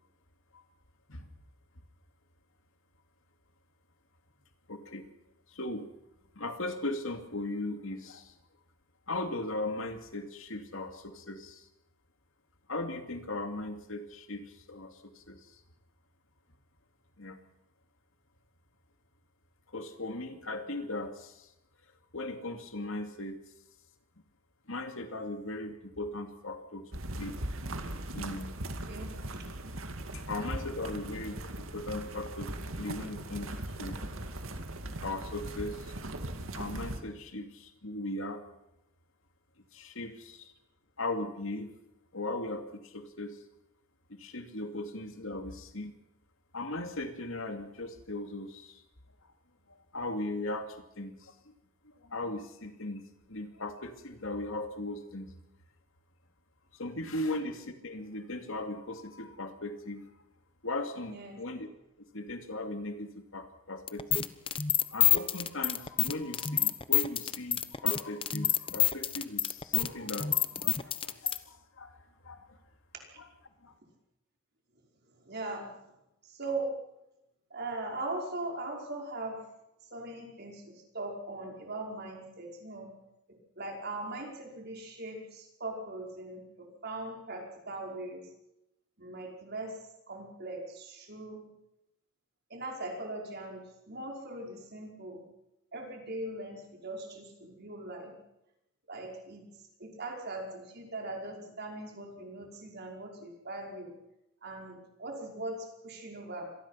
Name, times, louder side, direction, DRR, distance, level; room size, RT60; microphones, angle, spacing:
voice 1, 4.7-5.1 5.5-5.9 6.4-8.3 9.1-11.7 12.7-15.6 17.2-17.4 19.7-21.5 22.1-23.4 24.7-26.9 27.2-27.4 28.1-28.6 30.3-34.0 35.0-35.9 36.5-38.4 39.7-40.5 41.0-41.7 42.1-43.4 44.2-45.9 46.5-48.8 49.7-51.3 51.8-53.0 53.3-55.3 56.7-60.1 60.6-61.7 62.1-64.3 64.9-72.0 72.2-72.4 73.2-73.3 73.6-73.7, left 2 dB, 65° left, 7 dB, 2.6 m, -38 dB
sound 1, 26.9-37.0, right 1 dB, 70° right, 2.3 m, -39 dB
voice 2, 28.6-29.1 29.3-29.4 61.1-61.4 75.1-75.8 76.2-76.8 77.5-79.4 79.9-82.9 83.3-88.3 89.0-89.8 90.1-91.5 92.5-95.2 95.7-98.1 98.9-99.5 99.8-103.9 104.4-106.5, right 2 dB, 50° right, 1 dB, 5.3 m, -40 dB
sound 2, 63.9-71.4, left 10 dB, 25° left, 0.9 m, -27 dB
25.5 x 19.0 x 5.9 m, 0.88 s
head